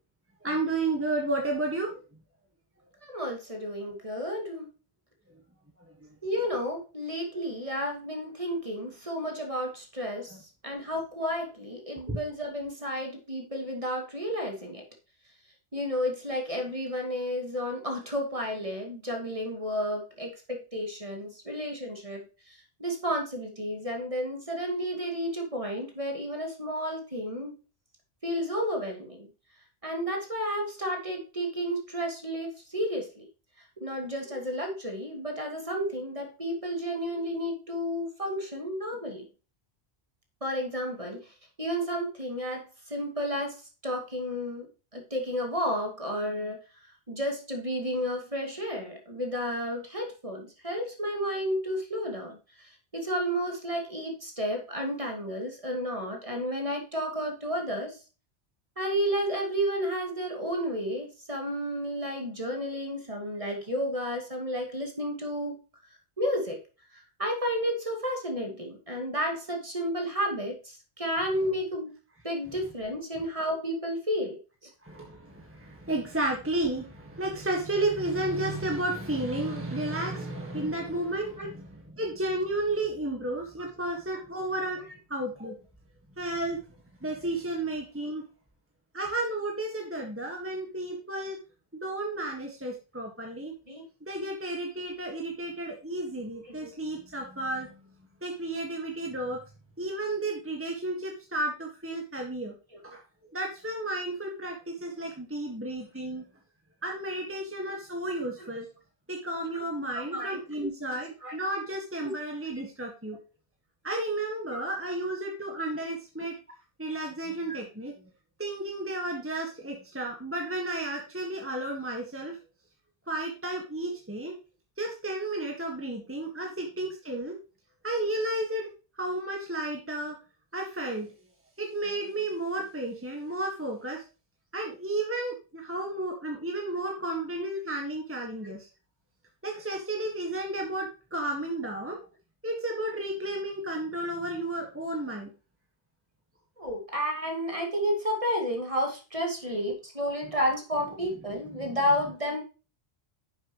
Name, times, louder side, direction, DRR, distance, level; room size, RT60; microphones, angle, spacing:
voice 1, 0.4-2.0 7.3-7.4 10.3-10.4 12.1-12.2 74.8-84.8 85.1-85.5 86.2-86.6 87.0-88.2 88.9-91.4 91.8-93.5 94.0-97.8 98.2-99.4 99.8-102.6 102.8-103.0 103.3-106.2 106.8-108.7 109.1-113.2 113.8-116.4 116.8-117.9 118.4-122.4 123.1-124.3 124.8-127.4 127.8-128.7 129.0-130.2 130.5-131.1 131.6-134.0 134.5-138.7 139.4-142.0 142.4-145.3 151.6-151.8, right 2 dB, 10° right, 0 dB, 1.7 m, -32 dB
voice 2, 3.1-4.7 6.2-10.4 10.6-14.8 15.7-27.5 28.2-29.3 29.8-33.3 33.8-39.3 40.4-41.2 41.6-43.6 43.8-44.7 44.9-46.6 47.1-58.0 58.8-65.6 66.2-66.6 66.9-71.9 72.2-74.4 81.4-81.5 93.7-93.8 96.5-96.7 106.0-106.1 109.9-110.6 111.2-111.4 114.5-114.6 117.5-117.6 146.6-152.4, equal, 30° right, 2 dB, 2.5 m, -32 dB
10.5 x 7.3 x 3.1 m, 0.32 s
omnidirectional pair, 1.1 m